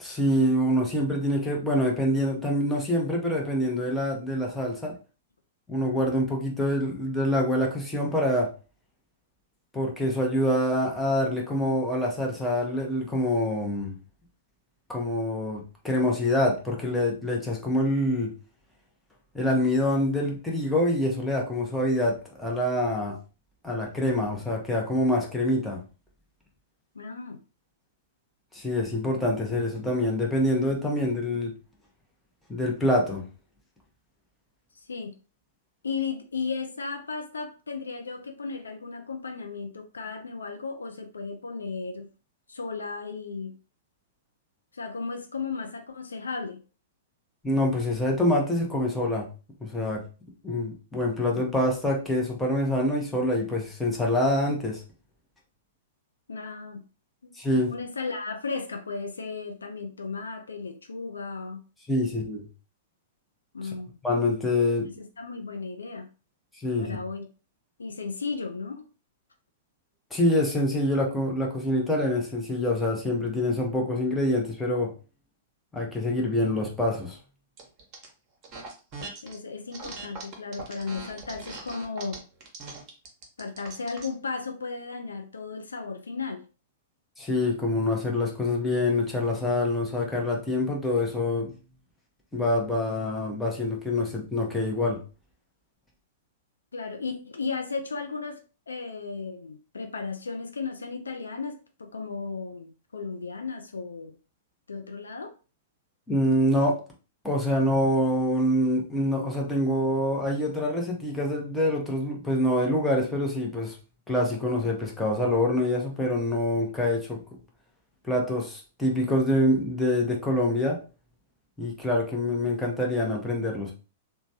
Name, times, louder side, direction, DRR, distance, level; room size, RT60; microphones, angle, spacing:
voice 1, 0.0-4.9 5.7-8.5 9.7-13.9 14.9-18.3 19.3-23.2 23.6-25.8 28.5-31.5 32.5-33.3 47.4-49.3 49.6-50.0 50.4-54.8 57.4-57.7 61.9-62.4 64.0-64.9 66.6-67.0 70.1-74.9 75.7-77.2 87.2-91.6 92.3-95.0 106.1-106.8 107.2-113.8 114.1-117.2 118.0-120.8 121.6-123.7, left 1 dB, 5° left, -1 dB, 0.8 m, -25 dB
voice 2, 26.9-27.4 34.9-35.1 35.8-42.1 42.5-43.5 44.7-46.6 56.3-56.8 57.2-57.3 57.7-61.6 63.5-63.9 64.8-66.1 66.8-67.3 67.8-68.9 79.2-82.2 83.4-86.4 96.7-98.4 98.7-104.2 104.7-105.3, left 4 dB, 70° left, 5 dB, 0.4 m, -35 dB
sound 1, 77.6-78.1 78.4-79.4 79.7-84.1, right 3 dB, 30° right, 0.9 m, -41 dB
3.1 x 2.2 x 2.7 m, 0.34 s
figure-of-eight pair, 105°, 0 cm